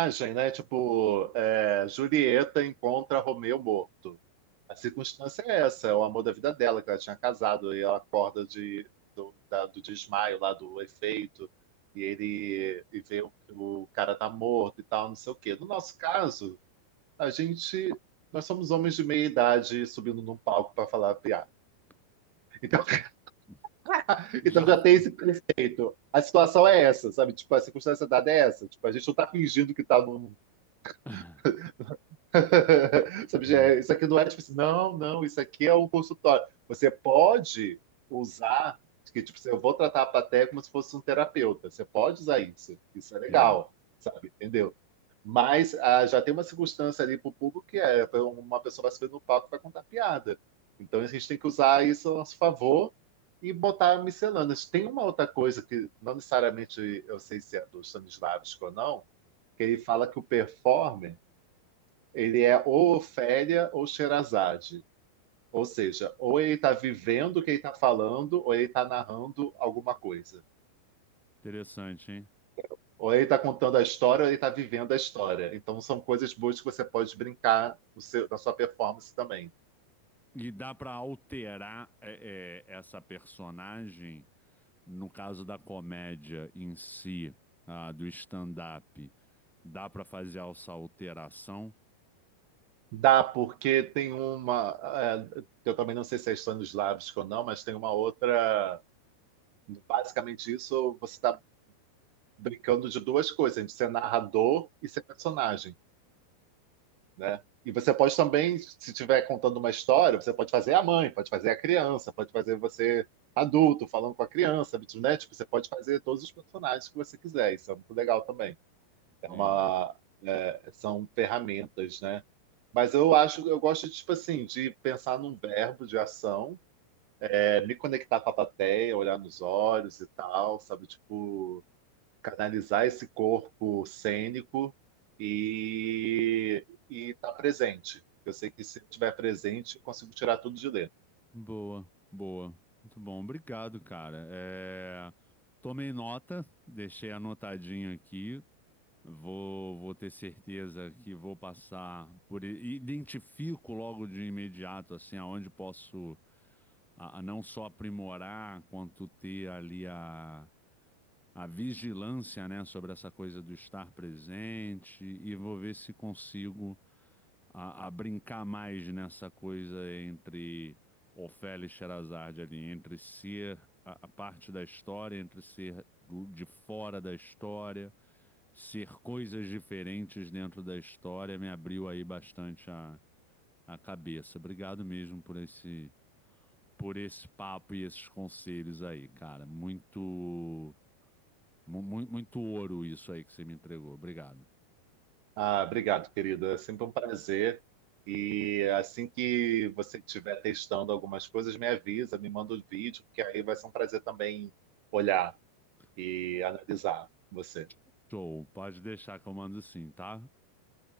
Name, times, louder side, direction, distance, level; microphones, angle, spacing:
voice 1, 0.0-4.2 4.7-8.8 9.2-11.3 12.0-16.6 17.2-18.0 18.3-21.4 22.6-23.1 23.9-28.6 28.8-30.3 30.9-32.0 32.3-37.8 38.1-38.8 39.2-41.6 42.0-42.5 43.1-43.7 44.1-44.7 45.3-49.6 49.9-50.4 50.9-52.9 53.4-59.0 59.6-61.2 62.1-64.8 65.5-70.2 73.0-79.5 92.9-98.8 99.7-101.4 102.4-105.7 107.2-113.1 113.4-118.6 119.2-119.9 120.2-122.2 122.7-126.6 127.2-131.6 132.2-134.7 135.2-136.6 136.9-138.0 138.3-140.9 195.4-197.6 198.1-204.5 204.9-205.3 206.0-207.1 207.3-207.7, right 13 dB, 90° right, 3.6 m, -28 dB
voice 2, 24.4-24.8 31.1-31.4 33.5-33.8 43.3-43.6 71.4-72.3 80.3-84.2 84.9-87.4 87.7-89.1 89.6-91.7 119.3-119.7 141.3-142.6 142.8-145.1 145.6-148.4 149.0-156.2 157.0-160.5 161.3-166.8 167.5-170.8 171.2-177.9 178.5-183.0 183.7-185.9 186.8-190.7 191.7-194.4 208.1-210.3, equal, ahead, 7.0 m, -42 dB
omnidirectional pair, 4.6 m